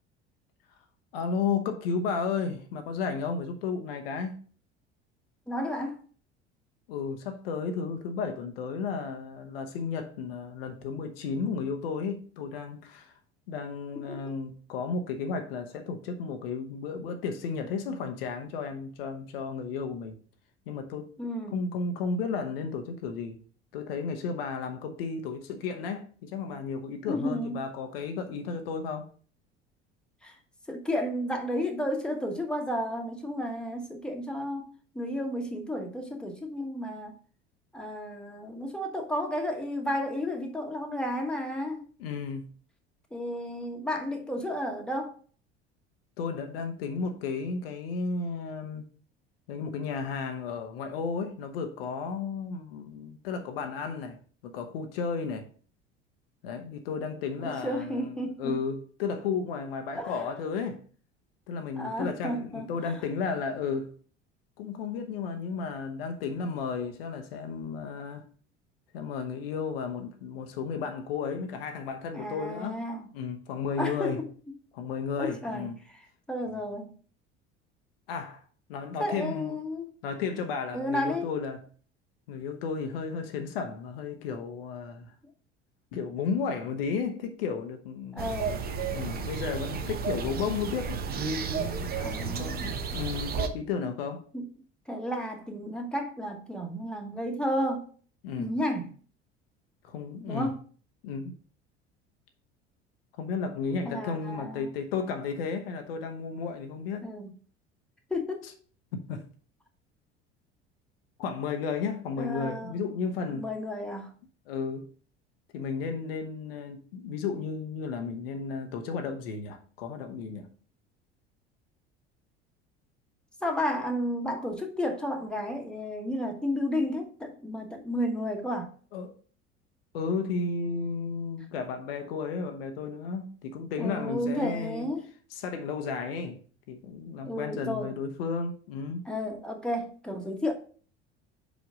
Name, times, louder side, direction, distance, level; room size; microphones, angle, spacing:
voice 1, 1.1-4.4 6.9-13.1 13.5-20.2 20.7-21.1 21.5-23.4 23.7-29.1 42.0-42.5 46.2-48.9 49.5-54.2 54.4-55.5 56.4-58.1 58.4-60.8 61.5-63.9 64.6-68.2 68.9-72.9 73.1-74.2 74.7-75.8 76.5-76.7 78.1-78.4 78.7-79.6 80.0-81.6 82.3-85.1 85.9-88.4 88.9-91.0 91.7-94.2 98.2-98.5 99.8-100.5 101.0-101.3 103.2-107.1 108.9-109.2 111.2-113.5 114.5-114.9 115.5-120.5 128.9-129.2 129.9-134.9 135.3-136.4 136.7-139.0, left 5 dB, 60° left, 0.9 m, -33 dB
voice 2, 5.5-6.0 14.1-14.4 21.2-21.6 27.1-27.6 30.2-30.4 30.7-37.1 37.7-41.9 43.1-45.1 57.4-58.5 59.9-60.2 61.8-62.7 72.1-73.1 73.8-74.3 75.2-76.9 79.0-79.9 80.7-81.3 88.1-88.6 92.0-92.7 94.3-94.4 94.9-97.9 98.4-98.9 100.3-100.6 103.8-104.7 107.0-107.3 108.1-108.5 112.2-112.9 113.3-114.1 123.4-128.7 133.8-135.1 137.2-137.9 139.0-140.5, left 1 dB, 5° left, 1.3 m, -32 dB
sound 1, 88.2-93.5, right 5 dB, 30° right, 0.8 m, -32 dB
5.1 x 5.0 x 5.0 m
figure-of-eight pair, 65°, 32 cm